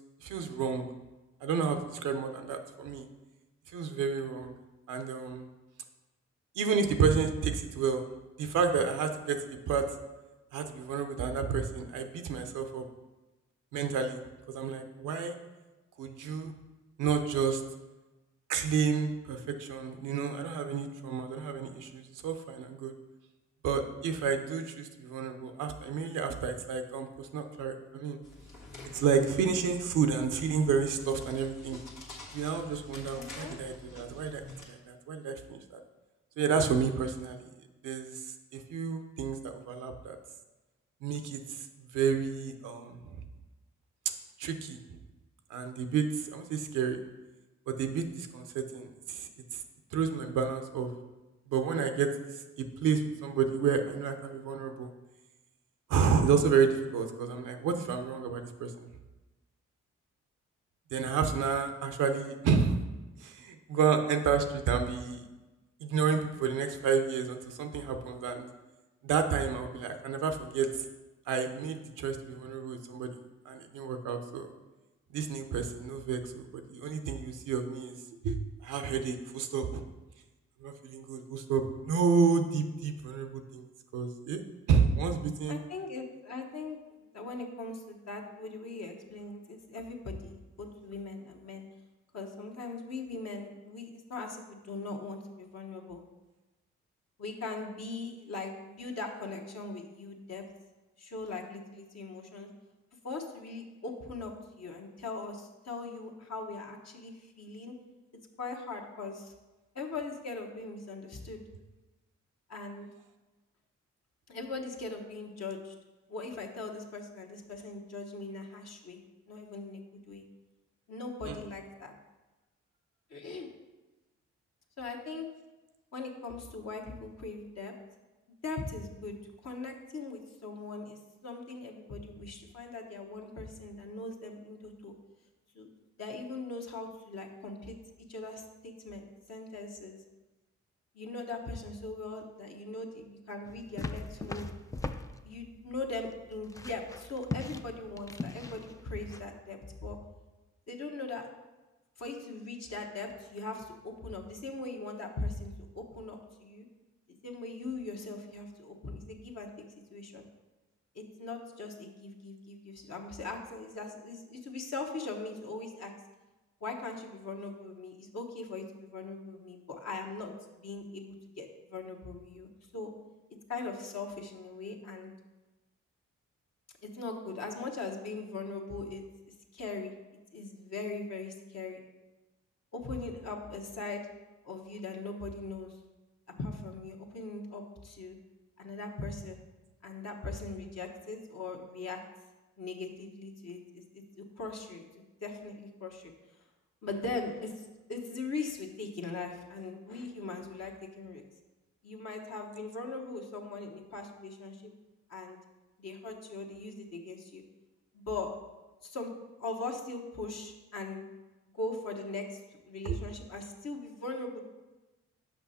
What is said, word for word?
it feels wrong. I don't know how to describe more than that. For me, it feels very wrong. And um, even if the person takes it well, the fact that I had to get to the part, I had to be vulnerable with another person, I beat myself up mentally because I'm like, why could you not just claim perfection? You know, I don't have any trauma, I don't have any issues, it's all fine and good. But if I do choose to be vulnerable, after immediately after, it's like um post not clarity. I mean, it's like finishing food and feeling very stuffed and everything. You now just wonder, why did I do that? Why did I eat like that? Why did I finish that? So yeah, that's for me personally. There's a few things that overlap that make it very um tricky and a bit, I won't say scary, but a bit disconcerting. It's, it throws my balance off. But when I get to a place with somebody where I know I can be vulnerable, it's also very difficult because I'm like, what if I'm wrong about this person? Then I have to now actually go and enter the street and be ignoring people for the next five years until something happens. And that time I'll be like, I'll never forget I made the choice to be vulnerable with somebody and it didn't work out. So this new person, no vex, but the only thing you see of me is I have headache, full stop. I'm not feeling good, full stop. No deep, deep vulnerable things because eh, once I beaten, think it, I think that when it comes to that, the way you explain it is everybody, both women and men. Because sometimes we women, we it's not as if we do not want to be vulnerable. We can be like build that connection with you, depth, show like little little emotions. For us to really open up to you and tell us, tell you how we are actually feeling, it's quite hard because everybody's scared of being misunderstood. And everybody's scared of being judged. What if I tell this person and this person judge me in a harsh way, not even in a good way? Nobody likes that. So I think when it comes to why people crave depth, depth is good. Connecting with someone is something everybody wish to find that they are one person that knows them in total, to that even knows how to like complete each other's statement sentences. You know that person so well that you know that you can read their next move. You know them in depth. So everybody wants that. Everybody craves that depth, but they don't know that for you to reach that depth, you have to open up. The same way you want that person to open up to you, the same way you yourself you have to open. It's a give and take situation. It's not just a give, give, give, give. So I'm saying asking is that it's, it would be selfish of me to always ask, why can't you be vulnerable with me? It's okay for you to be vulnerable with me, but I am not being able to get vulnerable with you. So it's kind of selfish in a way, and it's not good. As much as being vulnerable is scary, it is very, very scary. Opening up a side of you that nobody knows apart from you, opening it up to another person, and that person rejects it or reacts negatively to it, it's, it's to crush you, to definitely crush you. But then it's it's the risk we take in life, and we humans we like taking risks. You might have been vulnerable with someone in a past relationship, and they hurt you or they used it against you. But some of us still push and go for the next relationship and still be vulnerable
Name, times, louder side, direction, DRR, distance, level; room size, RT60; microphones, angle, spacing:
voice 1, 0.2-0.9 1.4-3.1 3.7-4.6 4.9-5.5 6.6-8.0 8.4-9.9 10.5-12.9 13.7-14.2 14.5-15.4 16.0-16.5 17.0-17.6 18.5-22.9 23.6-28.2 28.9-31.8 32.3-35.6 36.4-37.5 37.8-40.2 41.0-41.6 41.9-43.2 44.4-44.8 45.5-47.0 47.7-49.6 49.9-50.9 51.5-52.1 52.6-54.9 55.9-58.9 60.9-62.8 63.2-65.2 65.8-68.5 69.0-70.7 71.3-73.2 73.5-74.5 75.1-78.0 78.2-78.4 78.6-79.8 80.6-83.7 83.9-84.4 84.7-85.6 121.3-121.4 212.8-213.0, right 6 dB, 80° right, 7 dB, 0.7 m, -30 dB
sound 1, 28.2-34.6, left 2 dB, 80° left, 1.5 m, -48 dB
voice 2, 33.1-33.6 85.5-91.7 92.1-96.0 97.2-100.4 101.0-102.5 103.0-107.7 108.4-109.3 109.7-111.4 112.5-112.9 114.3-115.7 116.1-119.0 119.3-120.2 120.9-121.9 123.1-123.5 124.8-125.3 125.9-127.7 128.4-129.2 129.4-134.9 135.5-135.7 136.0-140.0 140.9-144.5 145.2-150.0 150.7-151.3 152.0-156.7 157.2-159.5 159.9-160.3 160.9-165.9 166.6-172.5 172.7-172.9 173.5-175.1 176.8-179.0 179.5-179.9 180.3-181.8 182.7-184.1 184.4-185.7 186.4-188.2 188.6-189.4 189.8-192.0 192.6-194.0 194.4-194.9 195.2-196.1 196.8-201.2 201.8-204.7 205.1-205.4 205.8-207.4 207.9-208.3 208.8-209.1 209.4-211.0 211.5-214.4, left 3 dB, 55° left, 2 dB, 1.1 m, -40 dB
pasos en escenario, 143.5-149.2, left 3 dB, 10° left, 0.4 m, -40 dB
5.9 x 5.4 x 4.2 m, 1.1 s
supercardioid pair, 45°, 31 cm